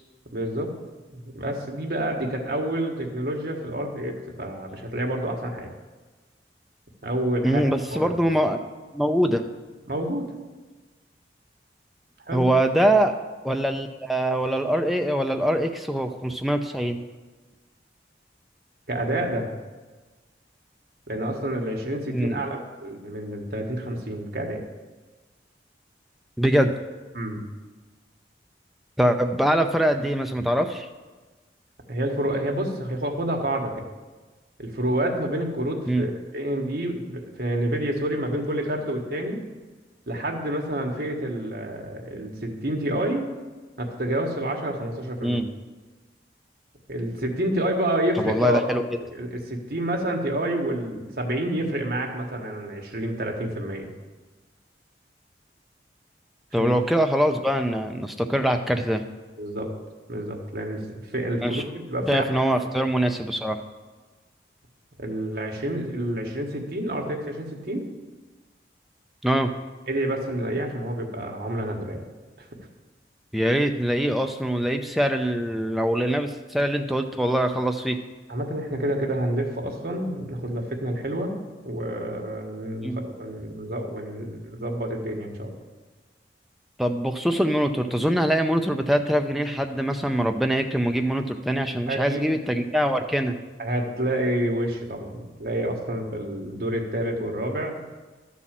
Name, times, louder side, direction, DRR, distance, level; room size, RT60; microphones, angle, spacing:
voice 1, 0.3-0.7 1.1-5.7 7.0-7.6 7.9-8.2 9.9-10.2 12.3-12.5 18.9-19.5 21.1-24.6 27.1-27.4 31.9-33.8 34.6-39.4 40.1-43.3 43.8-45.4 46.9-48.6 49.1-53.9 56.5-56.7 59.4-59.7 60.1-60.8 61.1-61.6 61.9-62.2 62.5-62.6 65.0-67.8 69.9-72.0 72.4-72.5 78.3-81.3 81.6-85.5 91.9-92.3 93.6-97.7, right 1 dB, 60° right, 0 dB, 1.3 m, -28 dB
voice 2, 7.4-8.6 8.9-9.4 12.3-13.2 13.4-17.0 22.1-22.4 26.4-26.7 29.0-30.9 35.9-36.1 45.2-45.5 48.2-48.8 56.5-59.0 61.4-61.6 62.1-63.6 69.2-69.5 73.3-78.0 82.8-83.0 86.8-93.4, right 1 dB, ahead, 5 dB, 0.4 m, -23 dB
12.0 x 4.2 x 7.4 m, 1.3 s
head